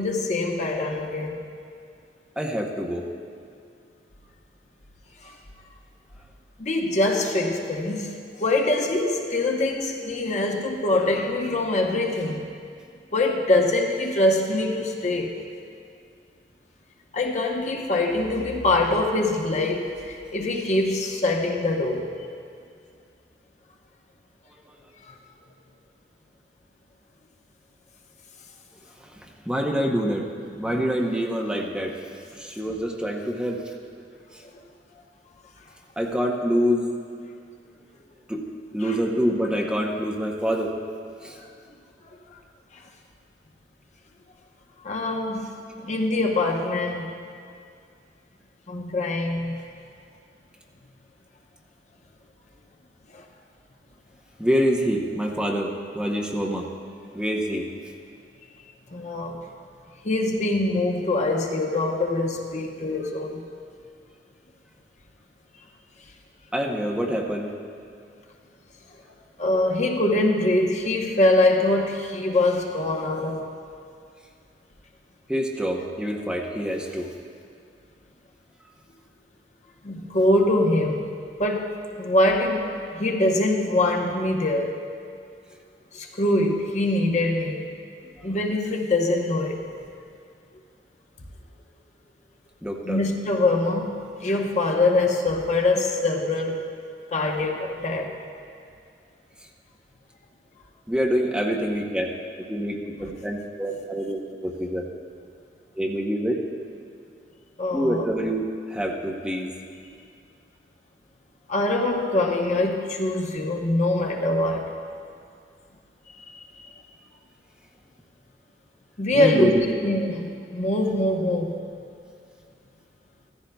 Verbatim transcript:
The same pattern again. I have to go. We just fix things. Why does he still thinks he has to protect me from everything? Why doesn't he trust me to stay? I can't keep fighting to be part of his life if he keeps shutting the door. Why did I do that? Why did I leave her like that? She was just trying to help. I can't lose to lose her too, but I can't lose my father. Uh, in the apartment, I'm crying. Where is he? My father, Rajesh Verma. Where is he? Uh, he's being moved to I C U. Doctor will speak to his own. I am here. What happened? Uh, he couldn't breathe. He fell. I thought he was gone. Anna. He's strong. He will fight. He has to. Go to him. But what he doesn't want me there. Screw it. He needed me. Even if he doesn't know it. Doctor. mister Verma, your father has suffered a several cardiac attack. We are doing everything we can. If you need to consent for another procedure, they may give it. Do whatever Oh, you have to, please. I'm coming. I choose you no matter what. We are We losing will. him. Move, move, move.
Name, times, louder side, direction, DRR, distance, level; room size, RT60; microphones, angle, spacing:
voice 1, 0.0-1.4 5.2-5.3 6.6-8.1 8.4-12.5 13.1-15.4 17.1-22.1 25.1-25.2 38.8-38.9 41.4-41.5 42.7-42.8 44.8-47.1 48.7-49.6 53.1-53.2 58.9-59.4 60.0-63.5 69.4-73.5 79.8-84.7 85.9-87.7 88.2-89.6 92.8-93.9 94.2-96.6 97.1-98.1 107.6-108.0 111.5-114.7 116.3-116.7 119.0-121.5, left 2 dB, 40° left, 1 dB, 0.8 m, -24 dB
voice 2, 2.4-3.0 24.7-24.8 29.0-32.0 32.3-33.6 34.3-34.4 36.0-36.8 38.3-38.4 38.7-40.7 41.2-41.4 54.4-56.7 57.1-57.7 66.5-67.5 75.3-77.1 88.2-88.3 92.6-93.0 100.9-102.1 102.5-104.9 105.8-106.4 107.7-109.5 119.1-119.8, equal, 5° right, -1 dB, 0.8 m, -26 dB
15.5 x 14.0 x 2.3 m, 2.4 s
head